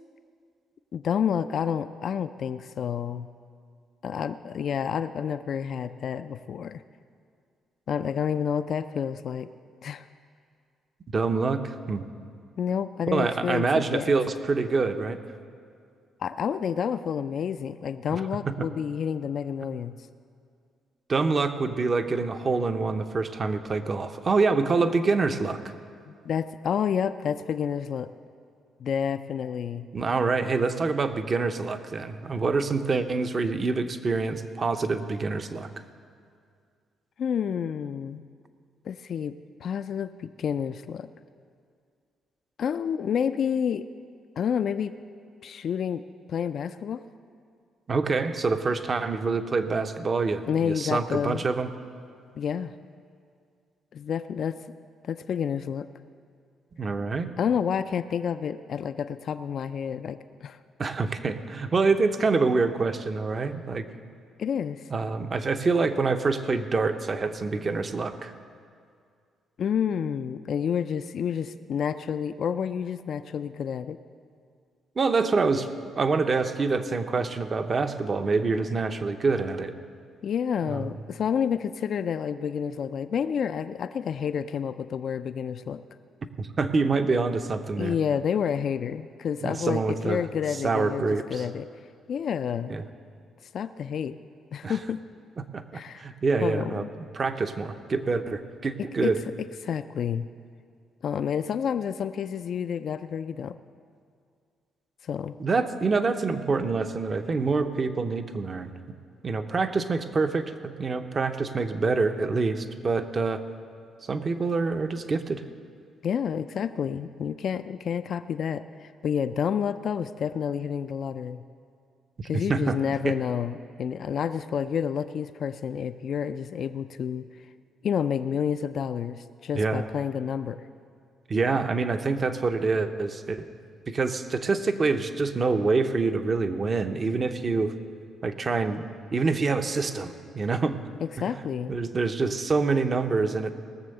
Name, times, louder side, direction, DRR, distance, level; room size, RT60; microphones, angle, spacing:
voice 1, 0.9-3.3 4.0-6.8 7.9-9.5 9.8-10.1 12.6-13.6 13.9-14.1 16.2-20.0 26.1-28.1 28.8-29.9 37.2-38.2 38.9-39.3 39.6-41.1 42.6-43.9 44.4-44.9 45.4-46.0 46.3-47.0 50.5-51.4 52.4-52.7 53.9-54.6 55.0-55.9 57.4-60.6 64.4-64.9 69.6-74.0 80.2-85.8 87.8-91.7 92.1-92.8 93.5-94.2 94.5-95.0 95.7-96.1 96.4-96.9 98.8-99.1 99.6-100.3 101.0-103.6 105.0-105.4 116.0-121.4 122.2-127.5 127.8-130.7 141.0-141.7, left 8 dB, 60° left, 10 dB, 0.3 m, -29 dB
voice 2, 11.1-12.0 13.1-15.2 18.5-18.6 21.1-25.6 29.9-35.7 47.9-51.7 56.8-57.3 60.8-63.9 64.9-68.3 75.0-75.7 75.9-79.7 80.7-80.9 86.4-88.0 89.4-90.2 90.6-91.4 92.7-92.9 94.6-94.8 95.4-96.8 97.1-99.2 105.4-108.7 109.2-113.4 114.1-115.4 122.2-122.8 123.0-123.2 129.5-129.8 131.3-133.4 133.9-137.7 138.2-138.8 139.1-140.8 141.2-141.3 141.7-143.5, right 4 dB, 40° right, 9 dB, 0.7 m, -26 dB
18.5 x 6.9 x 6.6 m, 2.2 s
cardioid pair, 90°, 0 cm